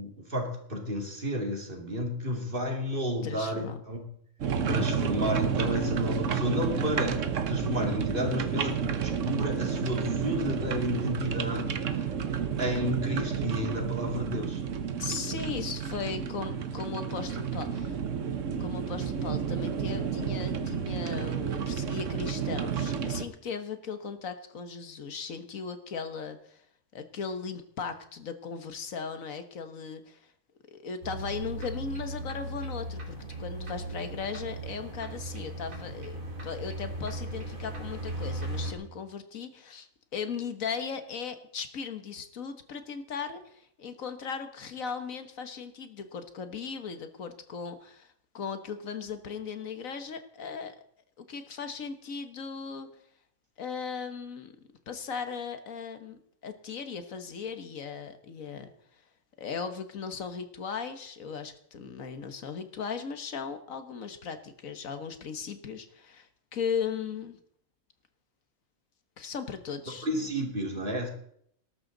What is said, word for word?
o facto de pertencer a esse ambiente que vai moldar, então, transformar então essa nova pessoa, não para transformar a identidade, mas para que descubra a sua verdadeira identidade em Cristo e na Palavra de Deus. Sim, isso foi como, como o apóstolo Paulo. Como o apóstolo Paulo também teve, tinha, tinha, perseguia cristãos. Assim que teve aquele contacto com Jesus, sentiu aquela, aquele impacto da conversão, não é? Aquele... Eu estava aí num caminho, mas agora vou no outro, porque tu, quando tu vais para a igreja é um bocado assim. Eu, estava, eu até posso identificar com muita coisa, mas se eu me converti, a minha ideia é despir-me disso tudo para tentar encontrar o que realmente faz sentido, de acordo com a Bíblia, de acordo com, com aquilo que vamos aprendendo na igreja, uh, o que é que faz sentido um, passar a, a, a ter e a fazer e a... E a É óbvio que não são rituais, eu acho que também não são rituais, mas são algumas práticas, alguns princípios que, que são para todos. São princípios, não é?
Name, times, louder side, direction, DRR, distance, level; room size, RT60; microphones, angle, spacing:
voice 1, 0.0-4.0 4.7-7.2 7.5-12.0 12.6-14.6 70.0-71.1, equal, 40° right, 1 dB, 2.7 m, -31 dB
voice 2, 3.2-3.8 15.0-18.0 18.6-26.6 26.9-30.3 30.7-50.8 51.2-52.9 53.6-54.5 54.9-58.7 59.4-67.4 69.2-70.3, left 6 dB, 80° left, 9 dB, 1.7 m, -37 dB
Wind And Rain On Window Short, 4.4-23.2, right 7 dB, 65° right, 1.4 m, -31 dB
sound 1, 31.0-38.7, right 2 dB, 90° right, 3.4 m, -37 dB
19.0 x 12.5 x 4.0 m, 0.68 s
omnidirectional pair, 1.4 m